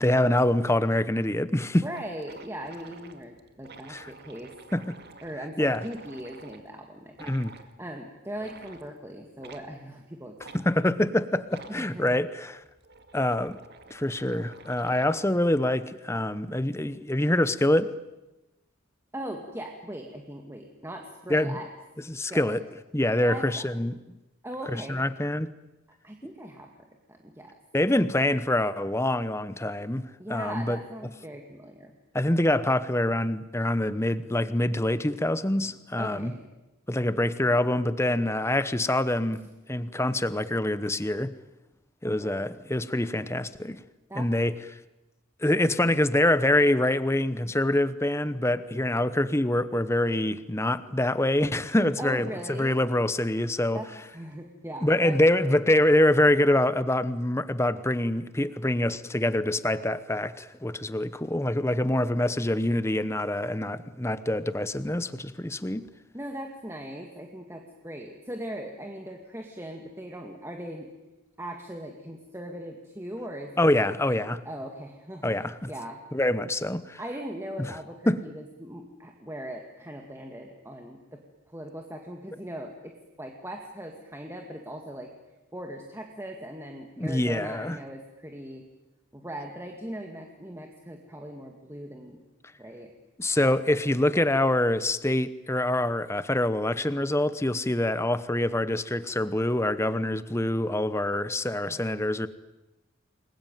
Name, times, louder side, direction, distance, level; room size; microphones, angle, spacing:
voice 1, 0.0-1.8 3.9-4.1 4.7-5.0 5.6-5.8 7.3-7.5 10.5-12.6 13.1-13.6 13.9-17.9 21.3-21.6 22.1-22.6 22.9-24.0 24.7-25.5 27.7-30.8 32.1-36.3 36.9-39.4 39.7-41.3 42.0-43.8 44.2-44.5 45.4-52.3 52.6-53.8 54.8-65.9 73.6-74.4 75.2-75.7 76.1-77.0 77.6-77.7 78.1-78.2 87.0-87.8 93.2-102.3, left 1 dB, 10° left, 0.9 m, -25 dB
voice 2, 1.8-4.5 5.2-10.4 11.7-12.2 14.8-15.0 19.1-21.7 22.3-22.6 23.2-23.7 24.4-25.0 26.0-27.6 30.2-32.0 36.0-36.5 42.0-42.7 44.1-44.3 52.0-52.8 53.7-55.6 66.1-70.9 71.4-74.2 74.4-76.0 77.0-85.1 85.5-88.6 89.1-92.3 92.6-93.0 93.4-93.6 101.6-101.8, right 1 dB, 10° right, 2.1 m, -40 dB
sound 1, 1.8-6.7 7.1-7.7 8.4-8.9 9.4-9.7 10.4-10.6 11.5-11.8 12.6-15.3, right 3 dB, 50° right, 2.2 m, -49 dB
29.0 x 22.0 x 9.2 m
head